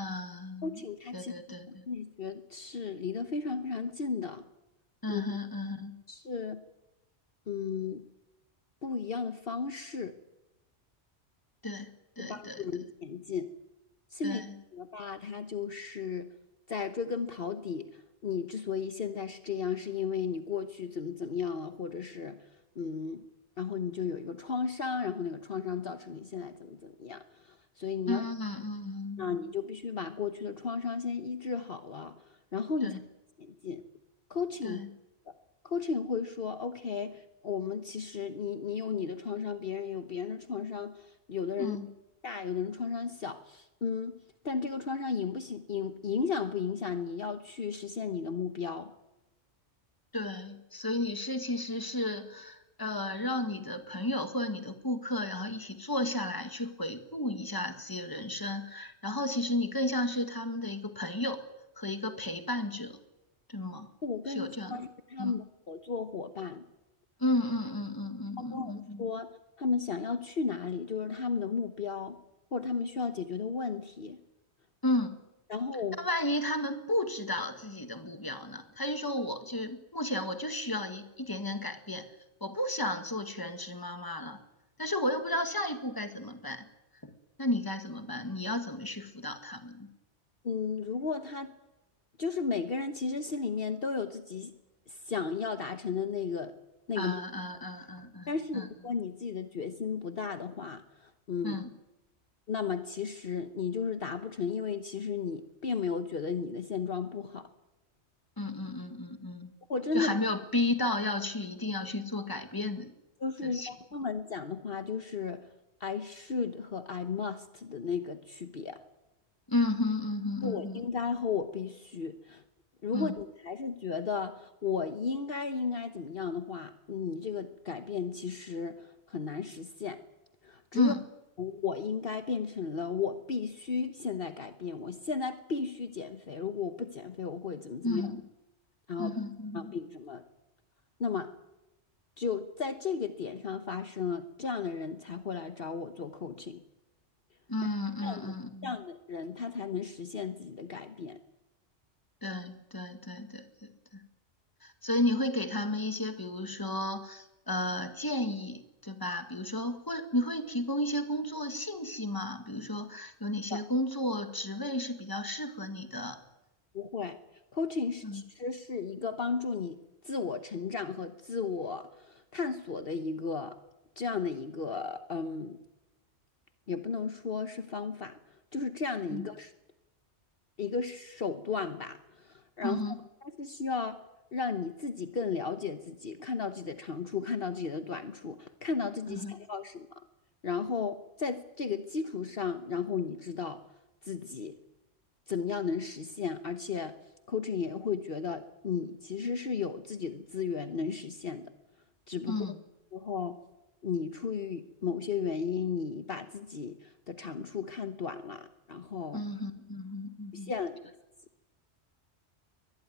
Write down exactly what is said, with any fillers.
风景它其实对对对对，力学是离得非常非常近的，嗯，嗯哼嗯哼，是嗯不一样的方式对对帮助人对对前进。心理对学吧，它就是在追根刨底，你之所以现在是这样，是因为你过去怎么怎么样了，或者是嗯，然后你就有一个创伤，然后那个创伤造成你现在怎么怎么样，所以你要。嗯嗯那嗯，你就必须把过去的创伤先医治好了，然后你才能对前进。coaching 对 coaching 会说，OK，我们其实你你有你的创伤，别人也有别人的创伤，有的人嗯大，有的人创伤小，嗯，但这个创伤影不影影影响不影响你要去实现你的目标？对，所以你是其实是，呃，让你的朋友或者你的顾客，然后一起坐下来去回顾一下自己的人生，然后其实你更像是他们的一个朋友和一个陪伴者，对吗？我是有这样的，更像是他们的嗯合作伙伴。嗯嗯嗯嗯嗯他跟我们嗯嗯说他们想要去哪里，就是他们的目标或者他们需要解决的问题。嗯。嗯，然后我那万一他们不知道自己的目标呢？他就说，我就目前我就需要一一点点改变，我不想做全职妈妈了，但是我又不知道下一步该怎么办。那你该怎么办？你要怎么去辅导他们？嗯，如果他就是每个人其实心里面都有自己想要达成的那个那个目嗯嗯嗯嗯但是如果嗯你自己的决心不大的话，嗯，嗯那么其实你就是达不成，因为其实你并没有觉得你的现状不好。嗯嗯嗯嗯嗯，如果真的就还没有逼到要去一定要去做改变的就是用的情况。英文讲的话，就是 I should 和 I must 的那个区别。嗯哼嗯哼是我应嗯该和我必须。如果你哼还是觉得我应该应该怎么样的话，你这个改变其实很难实现。只有嗯从我应该变成了我必须现在改变，我现在必须减肥。如果我不减肥，我会怎么怎么样，嗯然后嗯哼嗯哼。然后病什么。那么只有在这个点上发生了，这样的人才会来找我做 coaching。嗯这样的这嗯样的人，他才能实现自己的改变。对对对对对对，所以你会给他们一些，比如说呃建议，对吧？比如说或你会提供一些工作信息吗？比如说有哪些工作职位是比较适合你的？不会，coaching 是其嗯实是一个帮助你自我成长和自我探索的一个这样的一个，嗯，也不能说是方法，就是这样的一个嗯一个手段吧。然后嗯哼它是需要让你自己更了解自己，看到自己的长处，看到自己的短处，看到自己想嗯哼要什么，然后在这个基础上，然后你知道自己怎么样能实现，而且 coaching 也会觉得你其实是有自己的资源能实现的，只不过嗯有时候你出于某些原因，你把自己的长处看短了，然后嗯哼嗯哼嗯哼。实现了你自己。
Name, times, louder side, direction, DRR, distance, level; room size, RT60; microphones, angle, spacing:
voice 1, 0.0-0.8 1.1-1.8 5.0-6.0 11.6-11.9 12.2-12.7 14.2-14.6 28.1-29.3 32.8-33.0 34.6-34.9 41.6-41.9 50.1-61.4 61.8-63.0 63.5-63.9 64.3-64.8 65.2-65.4 67.2-69.1 74.8-75.2 76.0-82.1 82.4-84.4 84.8-86.7 87.0-87.1 87.4-89.9 97.0-98.7 101.4-101.7 108.4-109.5 109.9-112.9 113.4-113.7 119.5-120.8 122.9-123.1 130.7-131.0 137.8-138.2 139.0-139.7 147.5-148.8 152.2-153.5 153.9-154.1 154.6-166.2 168.0-168.2 179.1-179.3 182.6-183.0 189.1-189.3 202.3-202.6 209.1-210.5, left 1 dB, 20° left, 8 dB, 2.0 m, -33 dB
voice 2, 0.6-1.3 1.7-4.5 5.1-5.2 6.1-6.6 7.5-8.0 8.8-10.1 12.2-13.5 14.1-14.4 14.7-16.3 16.7-22.4 22.8-23.2 23.6-28.3 29.2-33.0 33.4-33.8 34.3-34.8 35.3-35.4 35.6-41.8 42.2-44.1 44.4-48.9 64.0-66.6 68.5-69.3 69.6-72.2 72.5-74.2 75.5-76.0 90.4-91.5 92.2-94.5 94.9-96.5 96.9-97.2 98.3-101.6 102.5-107.5 109.7-110.1 113.2-115.5 115.8-118.8 120.4-122.4 122.8-130.0 130.4-130.9 131.4-138.1 138.9-139.2 139.5-140.2 141.0-141.3 142.2-146.6 148.0-148.3 148.6-151.2 163.5-163.6 166.7-167.2 167.5-169.8 170.0-173.6 174.0-175.6 176.7-178.2 178.5-179.5 180.6-182.8 183.2-184.0 184.3-190.0 190.4-193.6 194.0-194.6 195.3-197.0 197.3-201.5 202.1-202.5 202.9-203.4 203.8-209.2 210.3-210.8, left 5 dB, 55° left, 9 dB, 1.3 m, -34 dB
23.5 x 20.5 x 9.5 m, 0.96 s
omnidirectional pair, 1.2 m